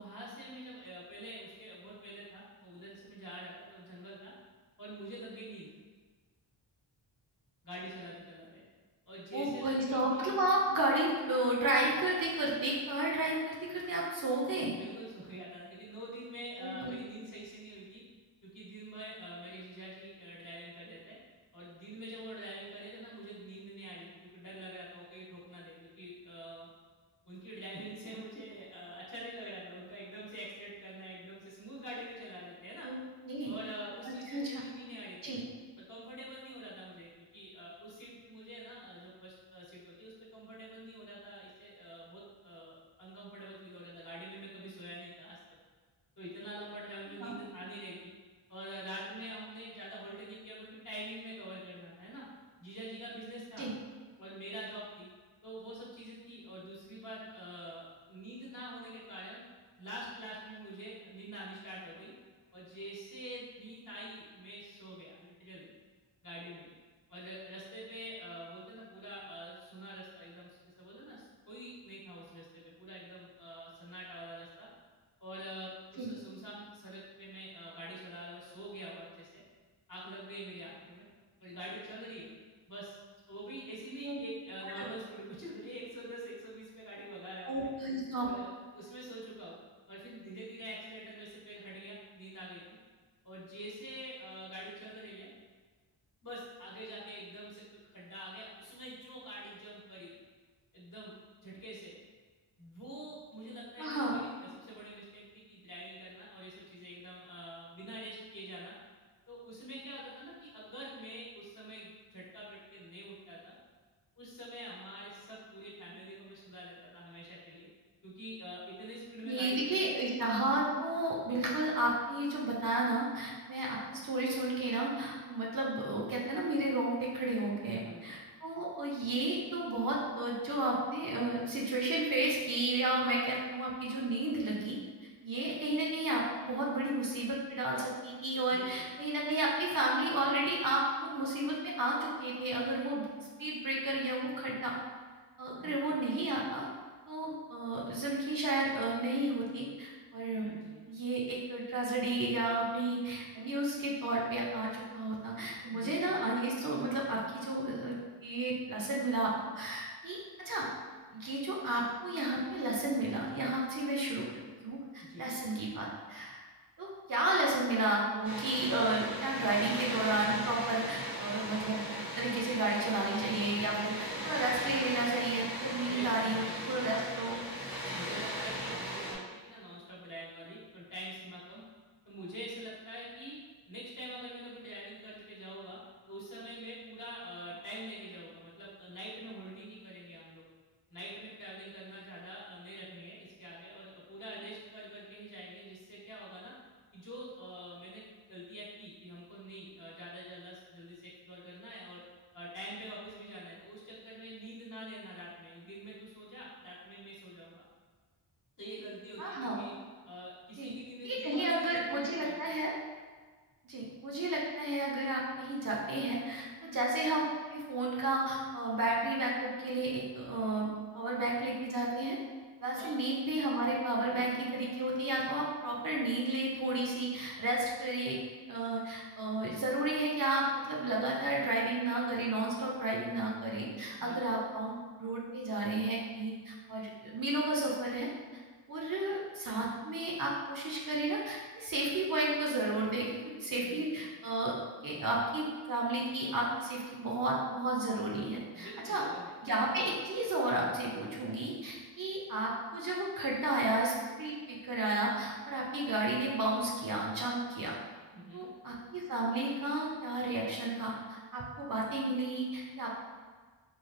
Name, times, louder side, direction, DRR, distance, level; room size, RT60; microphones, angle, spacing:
voice 1, 0.0-4.3 4.8-5.7 7.6-8.6 9.1-10.3 14.5-18.0 18.4-21.2 21.5-26.7 27.2-32.9 33.4-35.3 35.8-45.4 46.2-48.1 48.5-52.2 52.6-53.7 54.2-55.1 55.4-59.4 59.8-62.1 62.5-65.7 66.2-66.7 67.1-74.7 75.2-79.4 79.9-81.0 81.4-82.3 82.7-83.0 83.3-87.7 88.2-89.6 89.9-92.6 93.2-95.3 96.2-97.6 97.9-100.1 100.7-101.1 101.4-101.9 102.6-108.7 109.3-113.5 114.2-117.7 118.0-119.9 127.6-128.1 138.5-138.9 145.6-146.0 150.4-150.8 155.7-156.2 165.0-165.3 175.8-176.9 177.9-181.6 182.0-183.4 183.7-185.8 186.1-190.4 190.9-196.5 196.9-198.0 198.3-202.0 202.3-207.6 208.6-209.7 210.1-212.5 222.8-223.0 224.1-224.4 234.0-234.4 243.6-244.1 248.5-249.3 258.1-258.5, right 1 dB, 40° left, -7 dB, 1.0 m, -46 dB
voice 2, 9.3-14.8 16.6-16.9 32.8-33.0 33.3-33.6 34.1-34.6 35.2-35.4 47.2-47.3 53.6-53.7 76.0-76.1 84.0-84.2 84.8-84.9 87.5-88.3 103.8-104.2 119.2-134.8 135.2-144.8 145.4-146.7 147.1-150.5 150.9-157.9 158.2-160.7 161.1-164.3 164.6-166.4 166.8-177.4 209.2-209.6 210.6-210.7 211.0-212.7 213.6-220.7 220.9-222.2 222.6-228.2 228.5-238.1 238.7-244.5 244.8-249.0 249.4-257.8 258.3-262.9, right 2 dB, 45° right, -2 dB, 0.5 m, -33 dB
Water, 168.2-179.2, equal, 5° right, 0.6 m, -39 dB
3.1 x 2.3 x 2.5 m, 1.4 s
wide cardioid pair, 100°, 46 cm